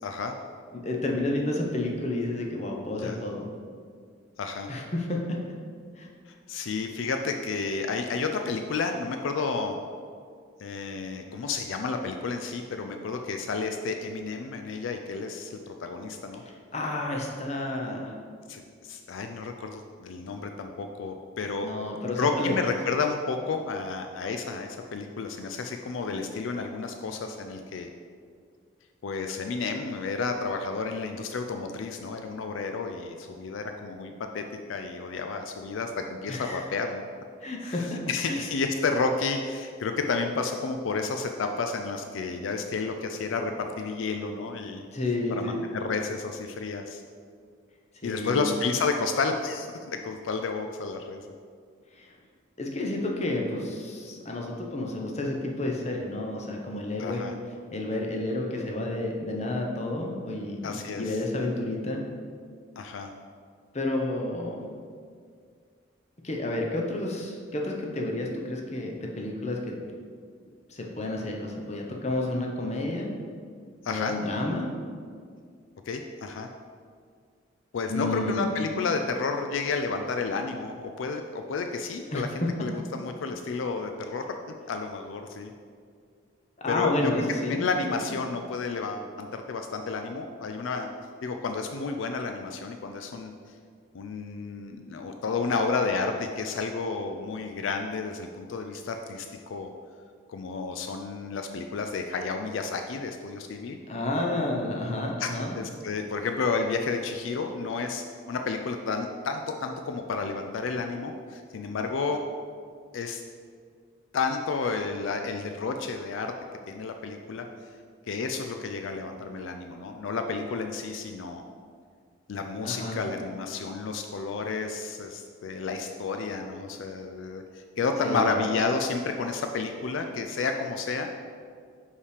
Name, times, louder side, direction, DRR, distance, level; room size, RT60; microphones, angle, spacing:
voice 1, 0.0-0.3 3.0-3.2 4.4-4.7 6.3-9.7 10.6-16.4 18.5-21.7 22.2-27.9 29.0-37.0 37.6-44.8 45.4-47.0 48.0-51.2 57.0-57.3 60.6-61.2 62.8-63.1 73.8-74.1 75.9-76.5 77.7-84.3 84.7-85.5 86.7-87.1 87.5-90.9 91.2-93.3 93.9-99.7 100.3-103.8 105.2-112.2 112.9-113.2 114.1-116.3 116.7-117.5 118.1-121.4 122.3-131.1, left 4 dB, 75° left, 5 dB, 0.4 m, -31 dB
voice 2, 0.7-3.4 4.7-5.4 6.0-6.1 16.7-18.1 21.6-22.6 36.3-36.6 37.4-38.0 38.2-38.4 44.9-45.6 48.0-48.5 51.9-52.1 52.6-57.3 57.7-62.0 63.7-64.7 66.2-69.7 70.7-73.1 73.9-74.7 77.9-78.5 82.1-82.2 86.6-87.6 87.9-88.2 103.9-105.6 122.6-123.0 128.0-128.4, left 2 dB, 35° left, 0 dB, 0.8 m, -30 dB
5.5 x 4.9 x 4.9 m, 2.1 s
head